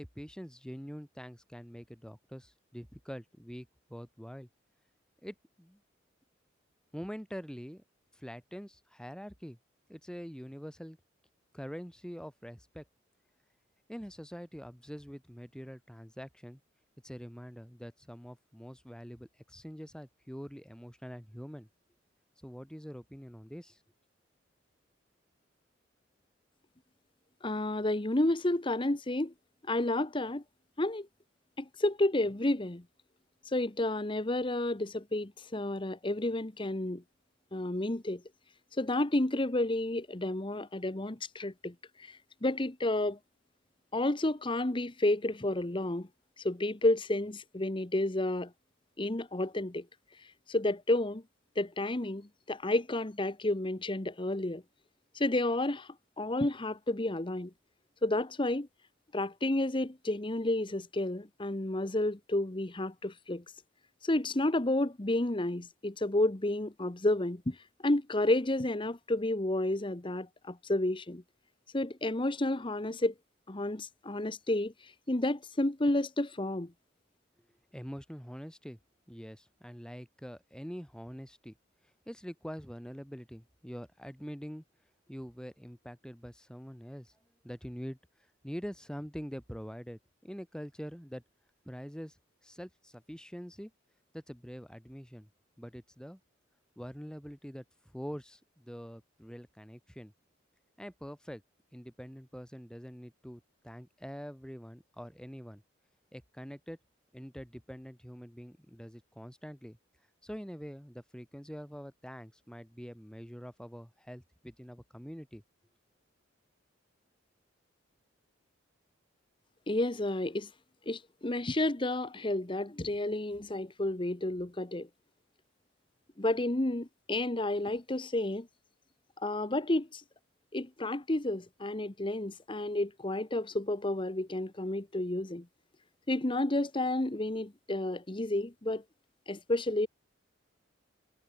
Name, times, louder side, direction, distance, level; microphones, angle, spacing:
voice 1, 0.0-4.5 5.2-5.8 6.9-7.8 8.1-9.6 9.9-11.0 11.5-12.8 13.9-16.6 17.0-21.7 22.4-23.8 77.7-78.8 79.1-81.5 82.1-84.6 85.1-87.1 87.4-88.0 88.4-91.2 91.6-92.2 92.4-93.7 94.1-95.3 95.6-96.2 96.8-100.1 100.8-101.4 101.7-105.6 106.1-106.8 107.1-109.8 110.2-115.4, equal, 5° left, 6.2 m, -45 dB
voice 2, 27.4-29.3 29.7-30.4 30.8-31.1 31.6-32.8 33.5-37.0 37.5-38.2 38.8-43.2 43.9-46.1 46.4-48.5 49.0-49.8 50.5-51.2 51.6-54.6 55.1-55.9 56.2-57.5 58.0-58.7 59.1-63.4 64.0-67.6 67.8-71.2 71.7-73.1 73.5-74.7 75.1-76.7 119.7-120.5 120.9-124.9 126.2-128.5 129.2-130.0 130.5-135.5 136.1-138.8 139.3-139.9, left 1 dB, 25° left, 1.1 m, -31 dB
head